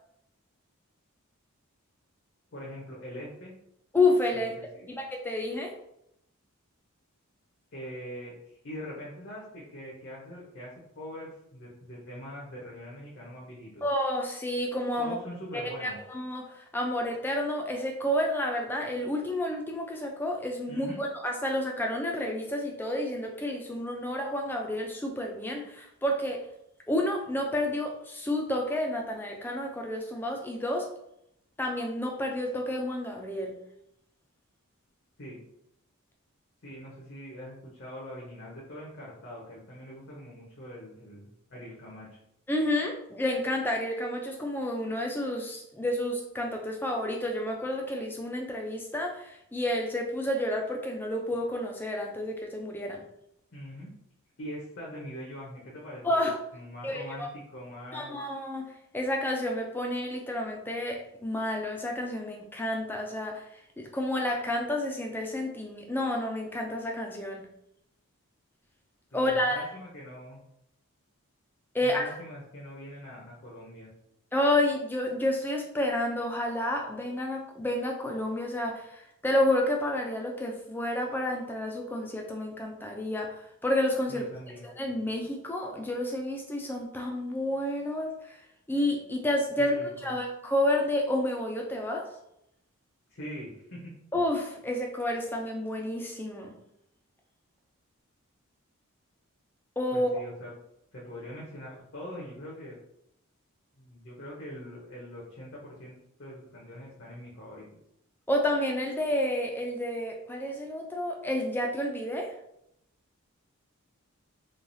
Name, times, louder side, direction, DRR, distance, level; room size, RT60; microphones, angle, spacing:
voice 1, 2.5-3.5 4.4-4.9 7.7-13.8 15.0-16.0 20.7-21.0 35.2-35.4 36.6-42.2 53.5-53.9 54.4-56.2 56.5-58.1 69.1-70.4 71.8-73.9 84.1-84.7 89.6-90.1 93.1-93.9 99.9-100.6 100.9-102.8 103.8-105.9 106.2-107.6, equal, 55° left, -4 dB, 0.7 m, -43 dB
voice 2, 3.9-4.7 5.0-5.7 13.8-15.2 15.8-26.5 26.9-30.9 31.6-33.6 42.5-53.0 56.0-56.4 56.8-57.0 57.9-67.5 69.1-69.7 71.7-72.1 74.3-84.2 84.6-88.4 88.7-89.8 90.0-92.1 94.1-96.5 99.8-100.1 108.3-112.3, left 1 dB, 10° left, 1 dB, 0.3 m, -30 dB
3.1 x 2.3 x 2.6 m, 0.78 s
head